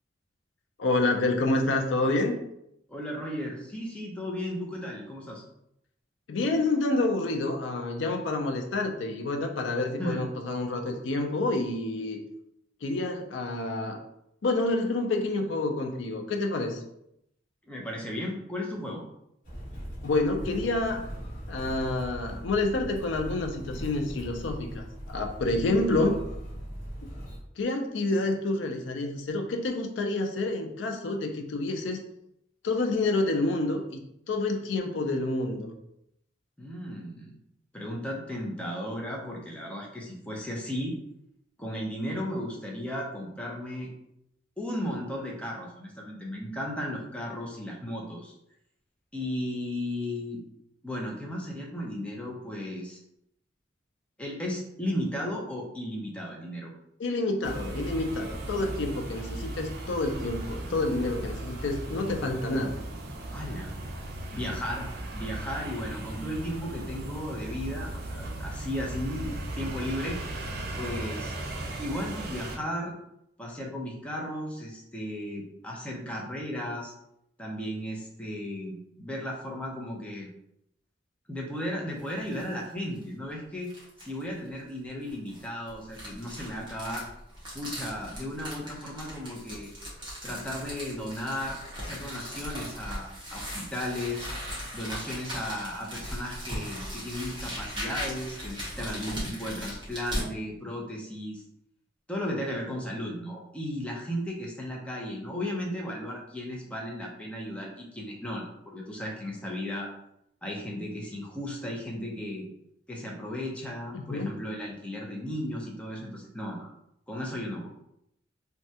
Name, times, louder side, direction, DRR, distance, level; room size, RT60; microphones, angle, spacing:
voice 1, 0.8-2.4 6.3-12.2 12.8-14.0 14.4-16.8 20.0-21.1 21.5-26.2 27.6-32.0 32.6-34.0 34.3-35.7 57.0-62.7 113.9-114.3, left 2 dB, 70° left, 4 dB, 0.5 m, -28 dB
voice 2, 2.9-5.4 10.0-10.2 17.6-19.0 36.6-37.4 37.7-41.0 41.6-43.9 44.6-48.3 49.1-50.4 50.8-53.0 54.2-56.7 63.3-63.7 64.3-70.2 70.8-71.3 71.8-73.0 73.4-76.9 77.4-80.3 81.3-83.7 84.0-87.1 87.5-89.7 90.2-94.3 94.7-101.4 102.1-109.9 110.4-112.5 112.9-116.7 117.1-117.7, left 1 dB, 5° left, -2 dB, 0.6 m, -35 dB
Motor vehicle (road), 19.4-27.4, equal, 45° left, 1.1 m, -40 dB
sound 1, 57.4-72.6, right 1 dB, 55° right, 0.5 m, -37 dB
sound 2, 82.0-82.5 83.0-83.1 83.6-84.2 85.1-100.3, equal, 25° right, 1.0 m, -38 dB
3.2 x 2.3 x 2.7 m, 0.78 s
head